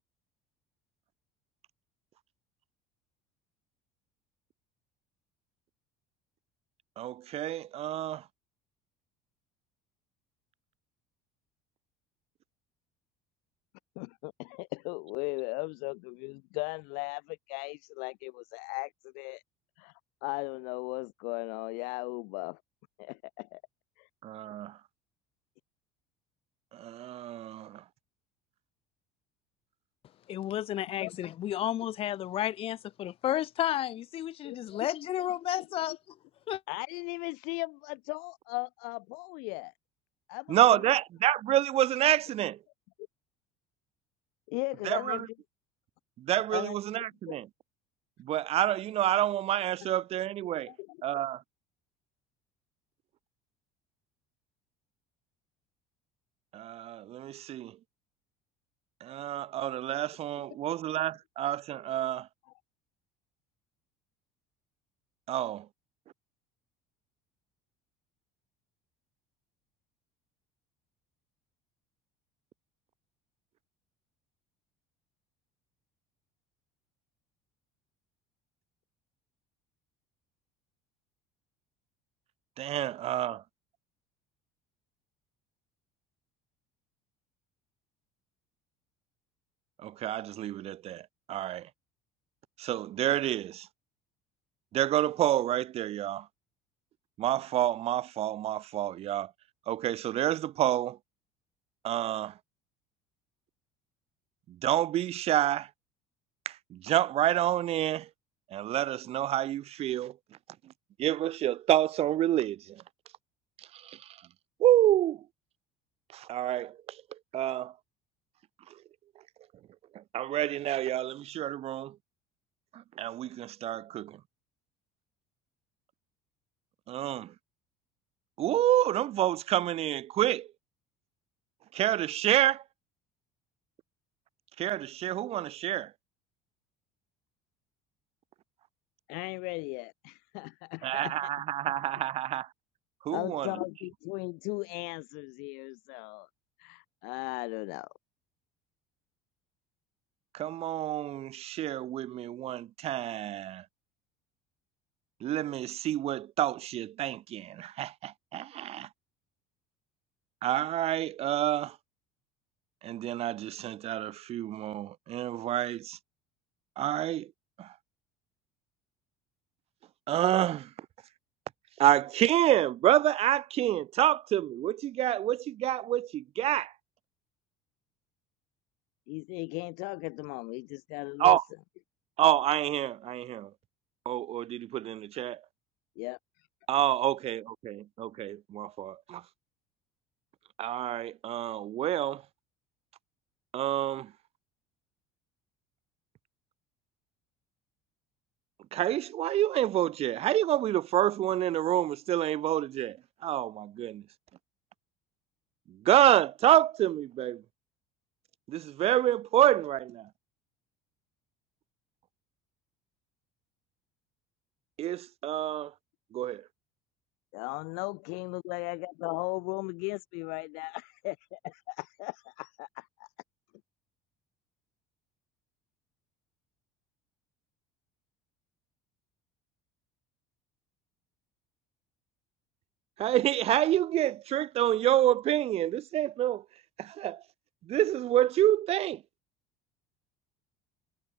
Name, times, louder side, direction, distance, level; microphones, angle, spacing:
voice 1, 7.0-8.2 24.2-24.8 26.7-27.8 40.5-42.6 44.8-45.3 46.2-47.5 48.2-50.7 51.0-51.4 56.5-57.8 59.0-62.3 65.3-65.7 82.6-83.4 89.8-91.7 92.6-93.7 94.7-96.3 97.2-99.3 99.7-101.0 101.8-102.3 104.5-105.7 106.4-108.1 108.5-110.2 111.0-112.8 113.7-114.2 114.6-115.2 116.1-117.0 117.3-117.7 119.9-122.0 122.7-124.2 126.9-127.3 128.4-130.5 131.7-132.6 134.6-135.9 140.8-142.5 143.0-143.5 150.3-153.6 155.2-158.9 160.4-161.8 162.8-166.0 166.8-167.3 167.6-167.7 170.1-170.7 171.8-176.7 181.2-181.4 182.2-183.5 184.0-185.4 186.7-189.2 190.6-192.2 193.5-194.1 198.7-203.0 203.2-204.0 205.7-207.4 208.5-210.1 214.8-215.7 216.1-216.4 233.0-236.4 236.8-237.2 237.6-239.0, right 12 dB, 40° right, 7.8 m, -28 dB
voice 2, 14.0-19.4 19.8-22.6 23.0-23.6 24.0-24.1 31.0-31.1 34.4-34.8 35.2-35.3 35.6-35.7 36.7-39.7 40.3-40.9 44.5-45.3 46.5-47.4 50.7-51.0 139.1-141.3 141.6-141.7 143.1-146.3 146.6-147.9 179.1-181.4 186.0-186.5 217.3-223.1, left 33 dB, 75° left, 7.1 m, -37 dB
voice 3, 30.3-36.0 36.5-36.6, left 12 dB, 35° left, 2.4 m, -32 dB
cardioid pair, 165°, 16 cm